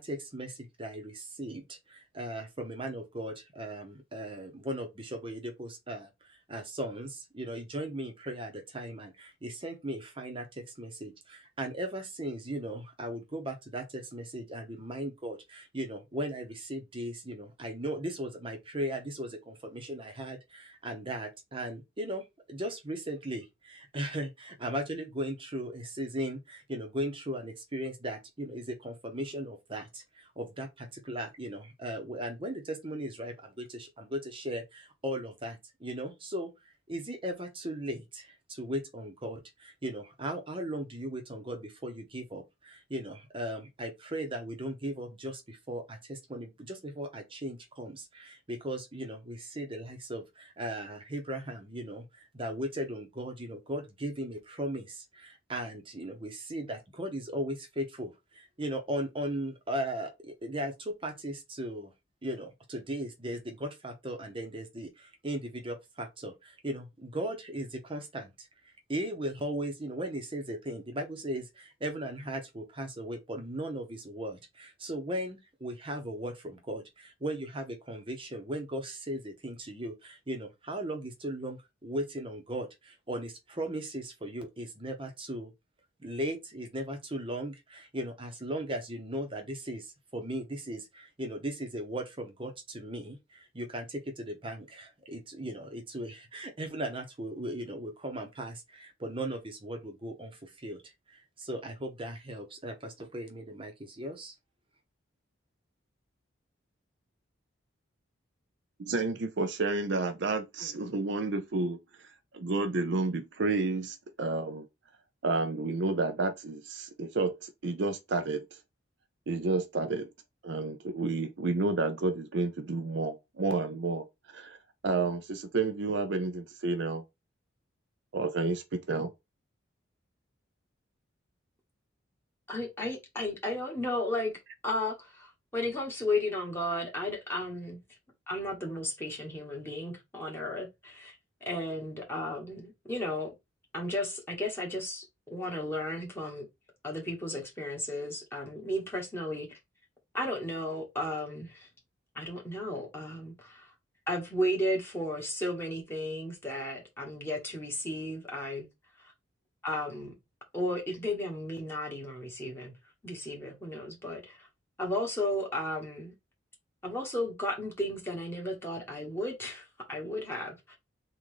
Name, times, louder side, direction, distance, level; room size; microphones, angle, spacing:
voice 1, 0.0-36.5 36.9-52.1 52.3-61.9 62.2-68.5 68.9-85.5 86.0-100.8 101.4-104.3, right 1 dB, 25° right, 0.9 m, -37 dB
voice 2, 108.8-111.8 112.3-114.7 115.2-118.6 119.3-120.1 120.4-124.0 124.3-124.6 124.8-127.0 128.1-129.1, right 3 dB, 60° right, 0.5 m, -30 dB
voice 3, 132.5-134.3 134.6-137.8 138.3-141.1 141.4-143.3 143.7-146.4 146.8-149.5 150.1-151.7 152.1-153.7 154.1-158.7 159.6-160.1 160.5-162.7 163.0-164.5 164.8-166.1 166.8-170.8, left 1 dB, 10° left, 1.3 m, -34 dB
3.8 x 2.5 x 4.7 m
head